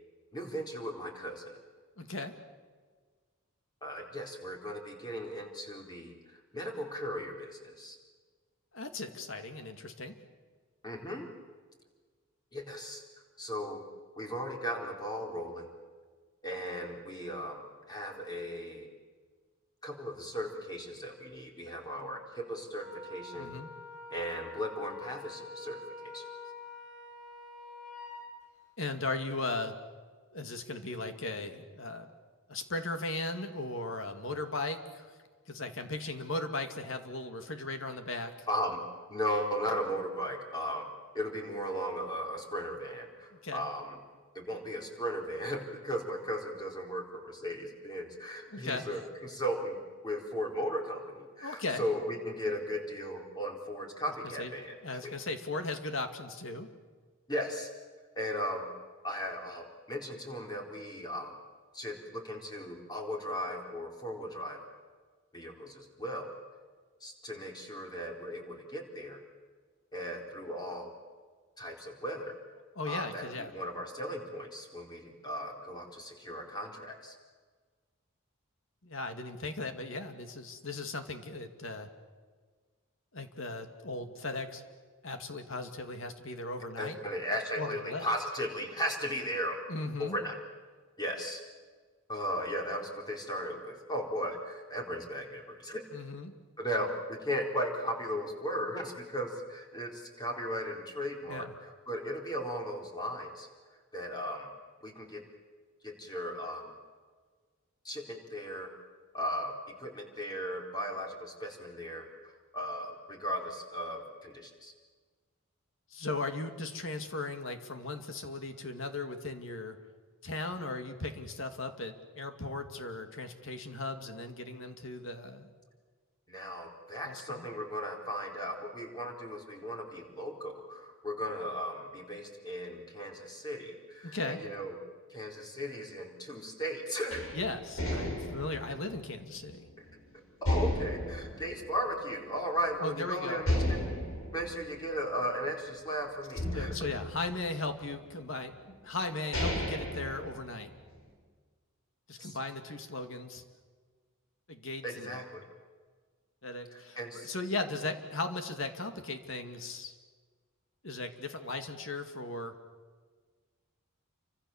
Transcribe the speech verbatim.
New venture with my cousin. Okay. Uh, yes, we're going to be getting into the medical courier business. That's exciting and interesting. Mm-hmm. Yes. So we've already gotten the ball rolling, and we uh, have a couple of the certifications that we need. We have our HIPAA certification mm-hmm. and bloodborne pathogen certifications. And are you, uh, is this going to be like a, uh, a Sprinter van or a motorbike? Because like I'm picturing the motorbikes that have the little refrigerator on the back. Um, no, not a motorbike. Um, it'll be more along a, a Sprinter van. Okay. Um, it won't be a Sprinter van because my cousin doesn't work for Mercedes-Benz. Okay. He's a consultant with Ford Motor Company. Okay. So we can get a good deal on Ford's copycat say, van. I was going to say, Ford has good options too. Yes. And um, I uh, mentioned to him that we um, should look into all-wheel drive or four-wheel drive vehicles as well to make sure that we're able to get there and through all types of weather. Oh yeah, um, that's yeah. one of our selling points when we uh, go out to secure our contracts. Yeah, I didn't even think of that, but yeah, this is this is something that uh, like the old FedEx absolutely positively has to be there overnight. I mean, absolutely positively has to be there mm-hmm. overnight. Yes. Uh, yeah, that was what they started with. Oh boy, that brings back memories. Mm-hmm. But now we can't quite copy those words because it's copyrighted and trademarked. Yeah. But it'll be along those lines that um, we can get get your um, shipment there, uh, equipment there, biological specimen there, uh, regardless of conditions. So are you just transferring like from one facility to another within your town, or are you picking stuff up at airports or transportation hubs and then getting them to the... Now, that's something we're going to find out. What we want to do is we want to be local. We're going to um, be based in Kansas City. Okay. And, you know, Kansas City's in two states. Yes, I'm familiar. I live in Kansas City. Oh, okay. Gates Barbecue. All right. Oh, there we go. Make sure you get a, uh, an extra slab for me. Yeah, so yeah, hi, may I help you combine... Hi, may I help you get it there overnight? Just combine the two slogans. The Gates exactly. and FedEx. So yeah, does that? How much does that complicate things? Is that different licensure for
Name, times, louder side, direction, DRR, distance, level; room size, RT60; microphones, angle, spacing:
voice 1, 0.3-1.6 3.8-8.0 10.8-11.3 12.5-13.0 13.4-13.8 14.2-15.7 16.4-18.9 19.8-23.5 24.1-26.2 38.5-38.8 39.1-40.9 41.1-44.0 44.3-49.8 50.0-55.1 57.3-57.7 58.2-58.7 59.0-61.3 61.7-64.6 65.3-66.3 67.0-69.2 69.9-70.9 71.6-72.3 72.9-77.1 86.8-89.6 90.0-90.3 91.0-91.4 92.1-95.8 96.6-103.5 103.9-104.5 104.8-105.3 105.8-106.7 107.8-108.7 109.1-114.7 126.3-134.8 135.1-137.2 139.8-139.9 140.4-143.8 144.3-146.7 152.2-152.4 154.8-155.4 156.7-157.3, equal, 20° left, 2 dB, 4.3 m, -37 dB
voice 2, 2.0-2.3 8.7-10.1 23.3-23.7 28.8-29.7 30.3-32.1 32.5-35.1 35.5-38.5 43.4-43.7 48.5-48.8 51.4-51.8 54.4-54.5 54.8-56.7 72.8-73.5 78.8-81.9 83.1-84.7 85.0-87.0 87.6-88.1 89.7-90.2 95.9-96.3 101.3-101.5 115.9-119.8 120.2-125.5 127.0-127.5 134.0-134.4 137.3-139.7 142.8-143.4 146.5-150.7 152.1-153.4 154.5-155.2 156.4-159.9 160.8-162.5, left 2 dB, 70° left, 7 dB, 2.4 m, -37 dB
Wind instrument woodwind instrument, 22.8-28.3, left 3 dB, 40° left, 6.6 m, -46 dB
sound 1, 137.1-139.9 140.4-142.4 142.7-142.8 143.4-145.8 146.4-147.9 148.7-148.8 149.1-150.9, left 1 dB, 85° left, 7.8 m, -34 dB
29.0 x 25.0 x 7.3 m, 1.5 s
head